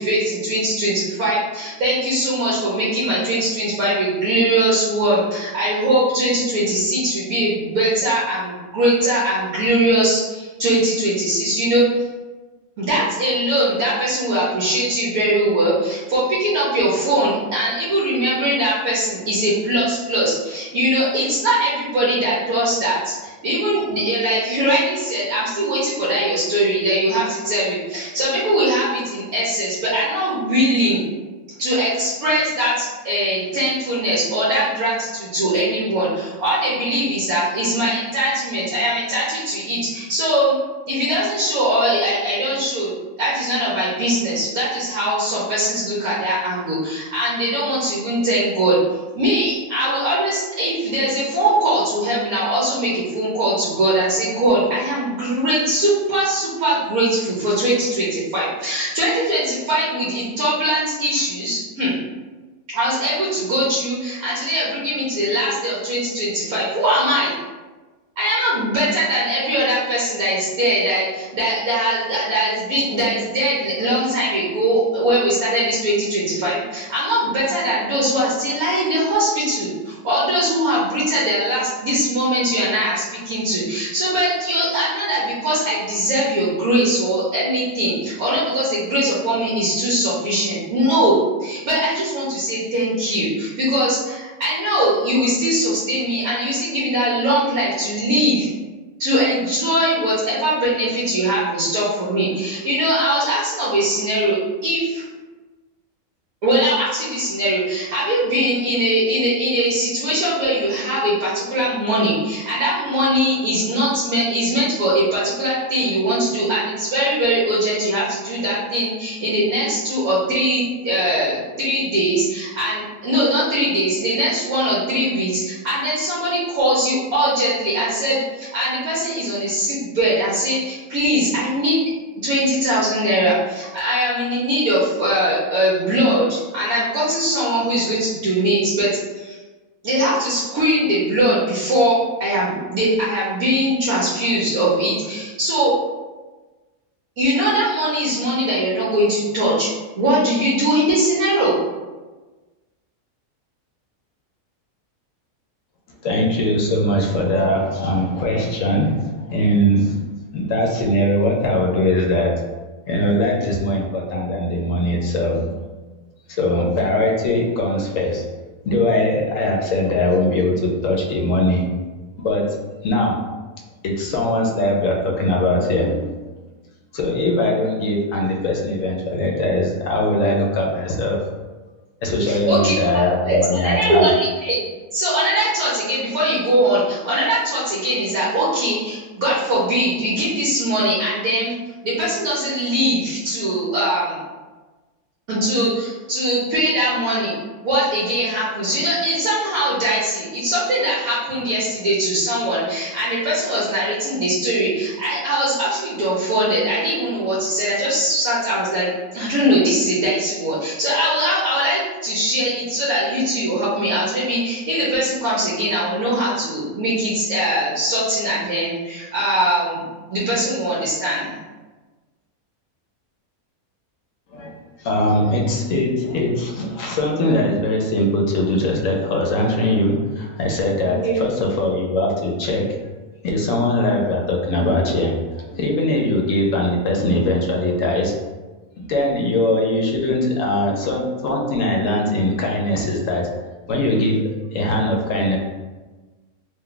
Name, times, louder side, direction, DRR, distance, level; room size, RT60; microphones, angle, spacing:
voice 1, 0.0-11.9 12.8-31.0 31.6-40.6 40.9-42.9 43.2-48.8 49.1-61.9 62.7-67.3 68.2-98.5 99.0-105.0 106.4-131.9 132.2-138.9 139.2-139.4 139.8-145.7 147.2-149.7 150.0-151.6 182.2-182.7 183.3-184.6 184.9-191.5 191.8-194.2 195.3-197.3 197.6-219.8 220.1-221.3 230.8-231.1, right 1 dB, 80° right, -7 dB, 1.3 m, -21 dB
voice 2, 156.0-160.0 160.3-162.3 162.9-165.6 166.3-168.2 168.7-171.6 172.2-172.5 172.8-173.2 173.8-176.1 176.9-181.2 182.0-184.1 224.3-224.5 224.8-232.7 233.2-235.1 235.5-238.1 238.8-243.3 243.7-245.4, left 1 dB, 70° left, 0 dB, 1.0 m, -20 dB
2.9 x 2.2 x 3.7 m, 1.2 s
omnidirectional pair, 1.5 m